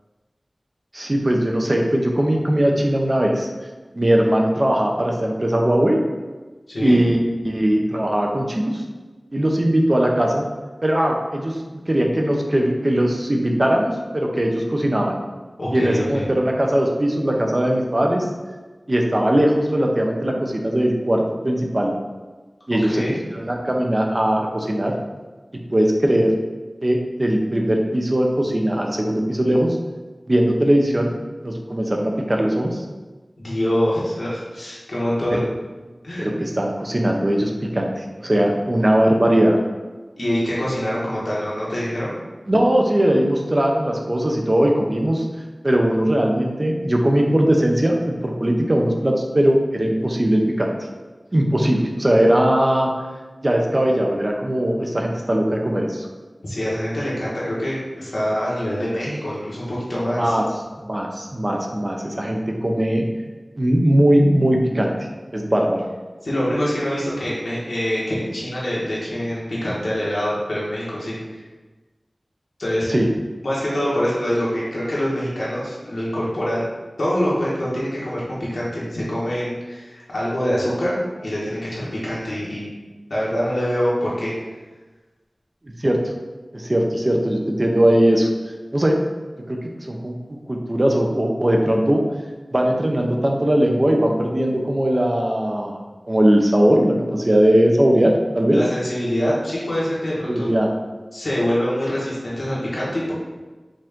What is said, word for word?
Sí, pues yo no sé, pues yo comí comida china una vez. Mi hermano trabajaba para esta empresa Huawei Sí, y, y trabajaba con chinos y los invitó a la casa, pero ah, ellos querían que, nos, que, que los invitáramos, pero que ellos cocinaban. Y ok, en ese ok. momento era una casa de dos pisos, la casa de mis padres, y estaba lejos relativamente la cocina del cuarto principal. Y Ok, ellos se pusieron a caminar, a cocinar, y puedes creer que del primer piso de cocina al segundo piso lejos, viendo televisión, nos comenzaron a picar los ojos. Dios, qué montón. Pero pero que estaban cocinando ellos picante. O sea, una barbaridad. ¿Y qué cocinaron como tal? ¿No, no te dijeron? No, sí, ahí mostraron las cosas y todo, y comimos, pero uno realmente, yo comí por decencia, por política, unos platos, pero era imposible el picante. Imposible. O sea, era ya descabellado, era como, esta gente está loca de comer eso. Sí, a esa gente le encanta, creo que está a nivel de México, incluso un poquito más. Más, más, más, más. Esa gente come muy, muy picante. Es bárbaro. Sí, lo único es que no he visto que, me- eh, que en China le, le echen picante al helado, pero en México sí. Entonces, Sí, más que todo por eso lo digo, que creo que los mexicanos lo incorporan, todo lo, pueden- lo tienen que comer con picante. Se comen algo de azúcar y le tienen que echar picante y, y la verdad no le veo por qué. es cierto, es cierto, es cierto, yo te entiendo ahí eso. No sé, yo creo que son cu- culturas o, o- o de pronto van entrenando tanto la lengua y van perdiendo como la, como el sabor, la capacidad de saborear, tal La vez. sensibilidad sí puede ser que de pronto Sensibilidad. se vuelvan muy resistentes al picante y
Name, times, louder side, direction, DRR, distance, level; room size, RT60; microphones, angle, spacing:
voice 1, 0.9-3.5 3.9-6.0 6.8-7.2 7.4-8.8 9.3-10.4 10.8-11.6 11.9-15.2 15.7-18.3 18.9-21.9 22.7-23.0 23.3-24.9 25.7-26.4 26.8-29.8 30.3-31.1 31.4-32.8 35.3-35.4 36.2-39.6 42.5-45.2 45.6-50.7 51.3-52.9 53.4-56.1 60.2-60.4 60.8-63.1 63.6-64.9 65.3-65.8 72.9-73.1 85.8-86.0 86.5-88.3 88.7-89.0 89.5-89.6 89.9-92.0 92.5-95.8 96.1-98.6 100.3-100.7, right 1 dB, 35° right, 1 dB, 0.6 m, -19 dB
voice 2, 6.7-7.0 15.6-16.2 22.9-23.1 33.4-35.4 36.0-36.3 40.2-42.2 56.4-60.4 66.2-71.4 72.6-72.9 73.4-76.7 77.0-82.7 83.1-84.3 98.5-100.5 101.1-103.1, equal, 90° left, -7 dB, 1.4 m, -25 dB
5.1 x 2.5 x 3.6 m, 1.3 s
wide cardioid pair, 60°, 0 cm